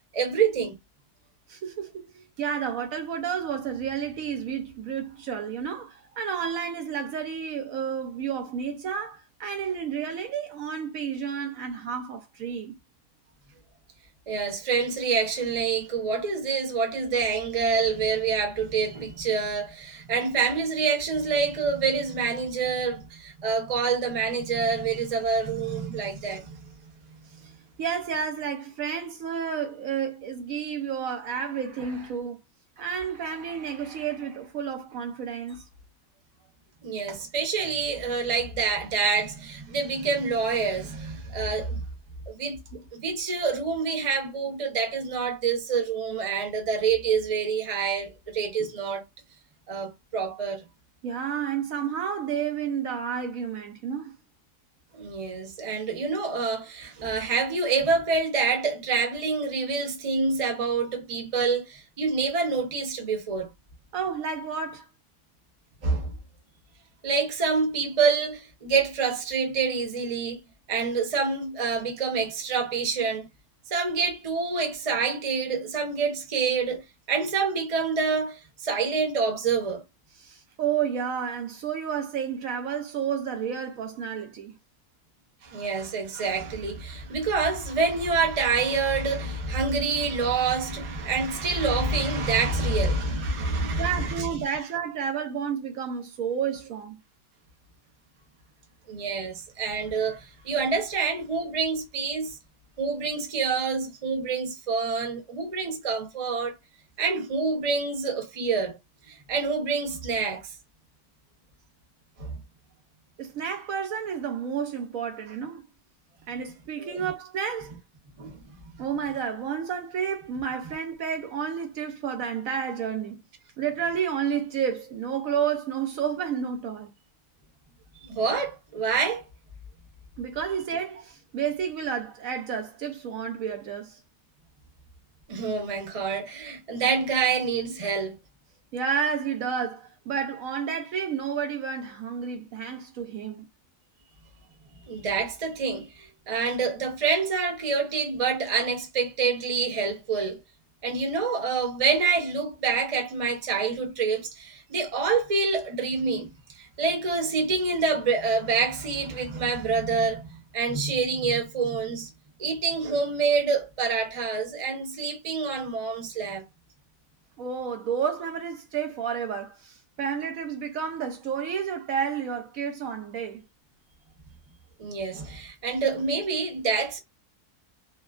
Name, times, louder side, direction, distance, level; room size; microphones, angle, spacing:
voice 1, 0.1-0.7 14.3-26.6 36.8-41.8 42.3-42.6 42.9-49.0 49.7-50.6 54.9-63.5 65.8-66.1 67.0-70.4 70.7-73.3 73.7-79.8 85.4-94.3 98.9-102.4 102.8-106.6 107.0-108.8 109.1-110.5 112.2-112.3 116.8-117.0 118.2-118.6 128.1-129.2 135.3-138.2 144.9-150.4 150.8-156.3 156.5-162.1 162.4-166.4 174.8-177.0, right 5 dB, 35° right, 0.6 m, -27 dB
voice 2, 1.5-12.8 27.8-32.4 32.8-35.7 42.7-42.8 51.0-54.1 63.9-64.8 80.2-84.5 93.8-97.0 113.2-115.7 116.3-117.7 118.8-123.2 123.6-126.9 130.2-134.0 138.7-143.5 167.4-173.4, right 7 dB, 70° right, 0.9 m, -31 dB
2.5 x 2.3 x 2.3 m
omnidirectional pair, 1.6 m